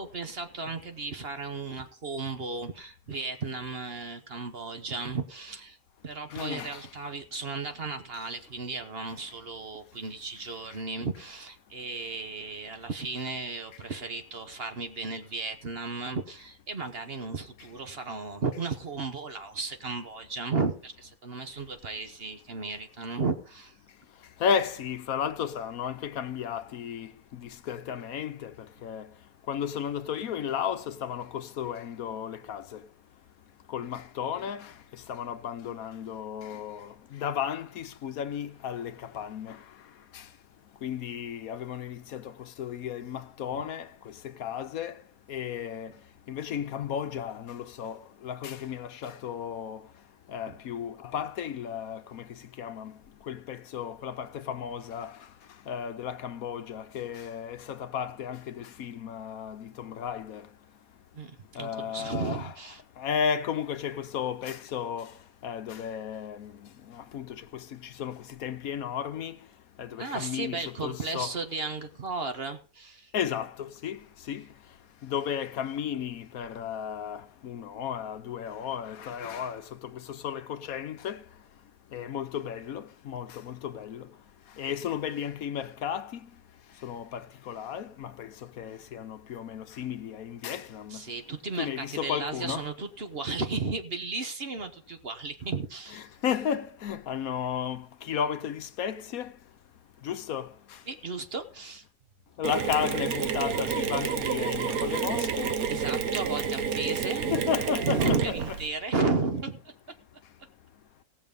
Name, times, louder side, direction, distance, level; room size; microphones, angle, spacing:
voice 1, 0.0-5.8 6.0-23.7 43.5-43.7 50.5-50.6 61.1-62.8 70.0-73.1 90.9-96.1 100.9-101.8 105.7-107.4 107.8-109.7, right 4 dB, 45° right, 1.3 m, -34 dB
voice 2, 6.3-6.8 24.4-27.1 27.7-28.5 28.8-29.1 29.5-32.8 33.7-34.7 35.1-39.6 40.8-42.2 42.6-43.9 44.4-44.9 45.3-45.9 46.3-49.8 50.3-52.2 52.6-52.9 53.3-55.1 55.7-60.4 61.6-62.5 63.0-65.1 65.4-66.5 67.1-67.3 68.0-69.3 69.8-71.3 73.1-74.0 74.3-74.4 75.0-79.6 80.1-81.2 81.9-84.1 84.6-86.1 86.8-88.3 88.6-91.0 91.6-92.7 95.9-99.3 100.0-100.5 102.4-105.5 107.3-108.6, left 8 dB, 70° left, 1.2 m, -33 dB
Mechanisms, 102.4-108.7, right 6 dB, 70° right, 1.4 m, -30 dB
17.5 x 6.7 x 5.3 m
omnidirectional pair, 1.6 m